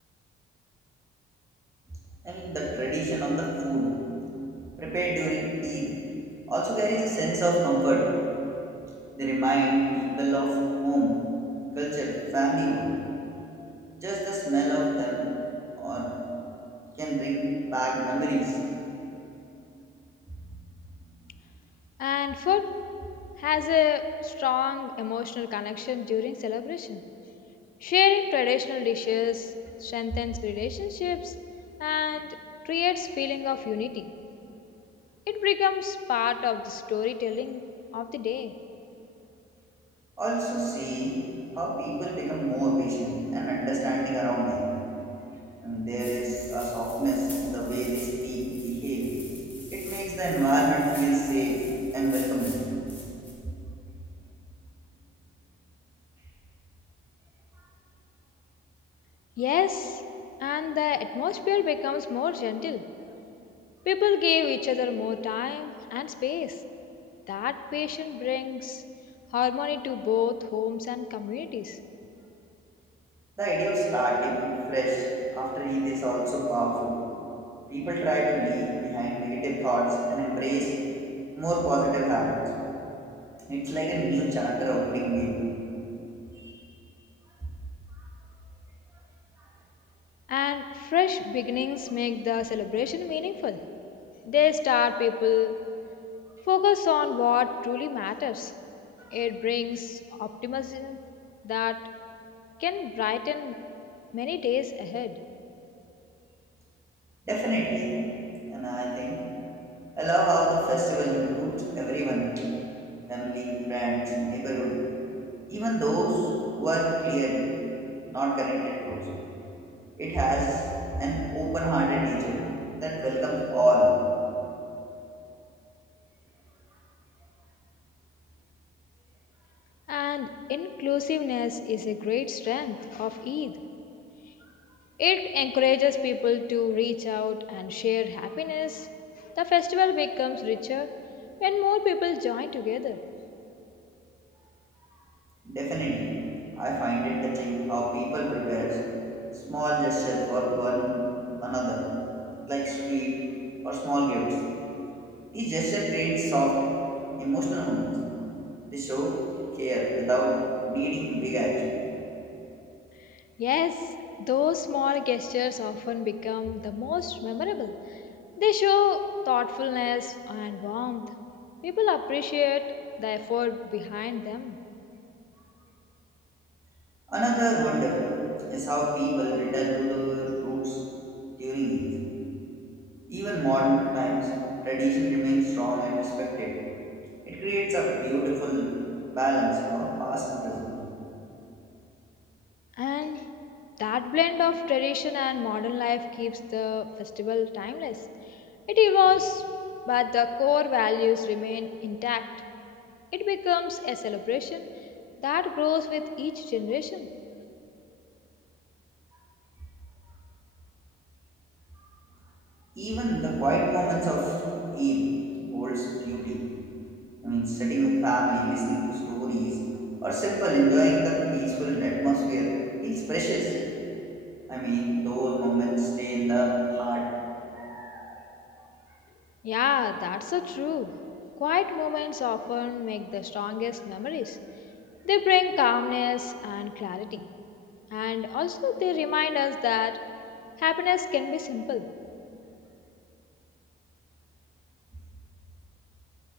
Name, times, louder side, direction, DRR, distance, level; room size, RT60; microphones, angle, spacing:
voice 1, 2.2-4.0 4.8-6.0 6.5-8.1 9.2-11.2 11.7-12.9 14.0-15.4 15.8-16.2 16.9-18.6 40.2-41.2 41.6-44.7 45.6-49.1 49.7-51.6 51.9-52.5 73.4-75.1 75.3-77.0 77.7-80.7 81.4-82.4 83.5-85.4 86.4-86.6 99.0-99.1 107.3-108.0 108.5-109.2 110.0-112.4 113.1-114.9 115.5-116.3 116.6-117.5 118.1-119.1 120.0-120.6 120.9-124.0 145.4-146.1 146.6-148.8 149.3-151.1 151.4-151.8 152.4-153.2 153.6-154.4 155.3-156.7 157.2-158.0 158.7-159.2 159.5-161.7 177.1-178.0 178.5-180.8 181.4-181.9 183.1-184.3 184.6-186.6 187.2-188.7 189.1-190.7 212.8-214.4 214.7-215.1 215.5-216.4 217.2-219.6 220.0-222.5 222.8-223.6 224.5-227.1 227.5-228.2, right 1 dB, 15° right, -3 dB, 1.3 m, -27 dB
voice 2, 22.0-22.7 23.4-27.0 27.8-29.5 29.8-31.3 31.8-32.3 32.6-34.1 35.3-37.6 37.9-38.5 59.4-60.0 60.4-62.8 63.9-66.6 67.3-68.8 69.3-71.8 90.3-93.6 94.3-95.5 96.5-98.5 99.1-101.0 101.4-101.8 102.6-103.6 104.1-105.2 129.9-133.5 135.0-138.9 139.2-140.9 141.4-143.0 163.4-163.8 164.2-167.7 168.4-171.0 171.6-172.7 173.0-174.6 192.8-193.3 193.8-198.0 198.7-199.4 199.9-202.2 203.1-204.7 205.2-207.1 229.4-230.9 231.4-234.4 235.0-237.2 237.9-239.9 240.6-241.8, left 9 dB, 45° left, 12 dB, 0.4 m, -27 dB
sound 1, 46.0-53.3, left 1 dB, 10° left, 1.5 m, -43 dB
9.3 x 5.7 x 6.2 m, 2.8 s
cardioid pair, 165°, 20 cm